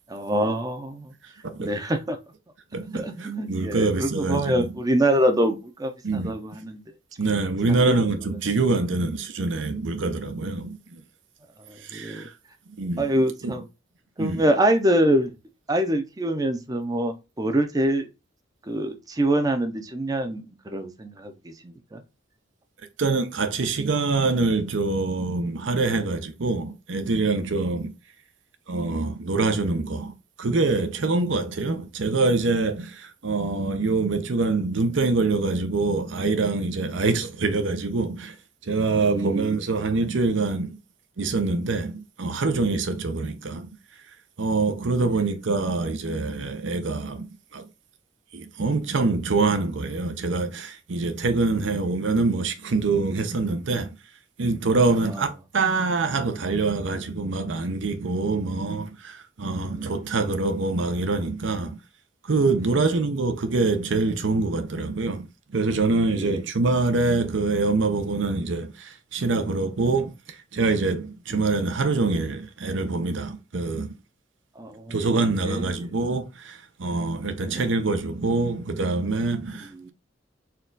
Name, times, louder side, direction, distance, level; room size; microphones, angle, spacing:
voice 1, 0.1-1.1 1.6-2.2 2.9-6.8 7.7-8.0 8.2-8.4 11.7-12.3 13.0-13.7 14.2-15.3 15.7-18.1 18.6-22.0 39.0-39.6 45.1-45.3 51.5-51.8 55.1-55.3 59.6-60.0 62.6-62.9 66.1-66.4 74.6-75.9 77.4-77.7 79.5-79.9, right 1 dB, 20° right, 0.5 m, -26 dB
voice 2, 2.7-4.7 6.0-6.3 7.2-11.0 11.8-12.3 12.8-13.1 13.4-13.5 14.2-14.4 23.0-27.9 28.7-30.1 30.4-38.3 38.6-40.8 41.2-43.7 44.4-47.3 47.5-47.7 48.3-53.9 54.4-61.8 62.3-73.9 74.9-79.9, right 3 dB, 75° right, 0.7 m, -25 dB
4.5 x 2.4 x 3.8 m
head